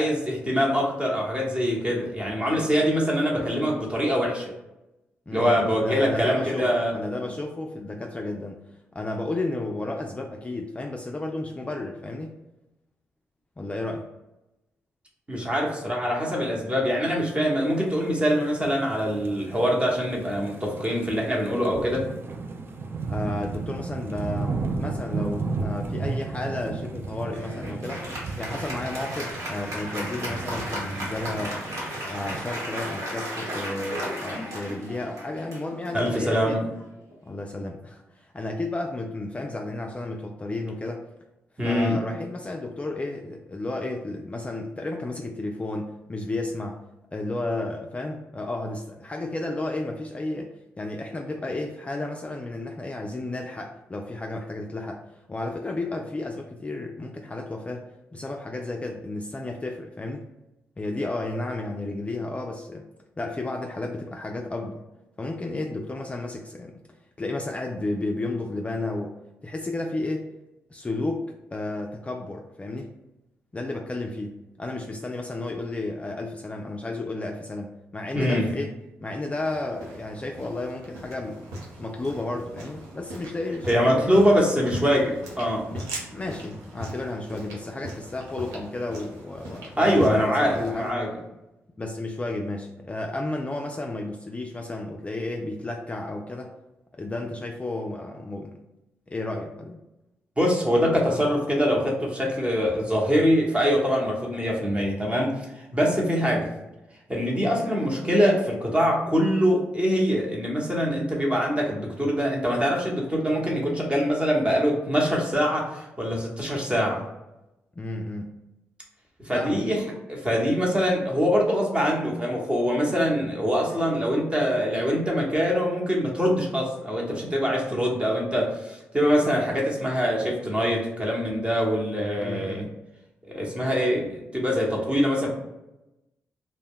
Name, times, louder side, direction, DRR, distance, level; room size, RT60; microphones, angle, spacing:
voice 1, 0.0-4.5 5.3-6.9 15.3-22.0 35.9-36.6 41.6-42.0 78.1-78.4 83.7-85.7 89.8-91.1 100.4-106.5 107.1-117.0 119.2-132.6 133.3-135.3, equal, 20° right, -2 dB, 0.9 m, -24 dB
voice 2, 5.3-8.6 8.9-12.3 13.6-14.0 23.1-28.0 28.4-31.6 32.1-36.6 37.2-41.1 41.6-46.8 47.1-55.0 55.3-60.2 60.8-62.9 63.2-64.8 65.2-66.8 67.2-69.1 69.4-70.3 70.7-72.9 73.5-78.7 79.0-84.1 85.7-90.9 91.8-96.5 96.9-98.5 99.1-99.8 117.8-118.4 119.3-119.6 132.2-132.7, left 2 dB, 25° left, 2 dB, 0.3 m, -32 dB
sound 1, 18.1-32.4, right 4 dB, 45° right, 0.4 m, -34 dB
Applause, 27.3-37.1, equal, 65° right, 1.0 m, -35 dB
sound 2, 79.4-90.9, right 1 dB, 90° right, 0.6 m, -40 dB
2.1 x 2.1 x 3.6 m, 0.94 s
supercardioid pair, 50°, 5 cm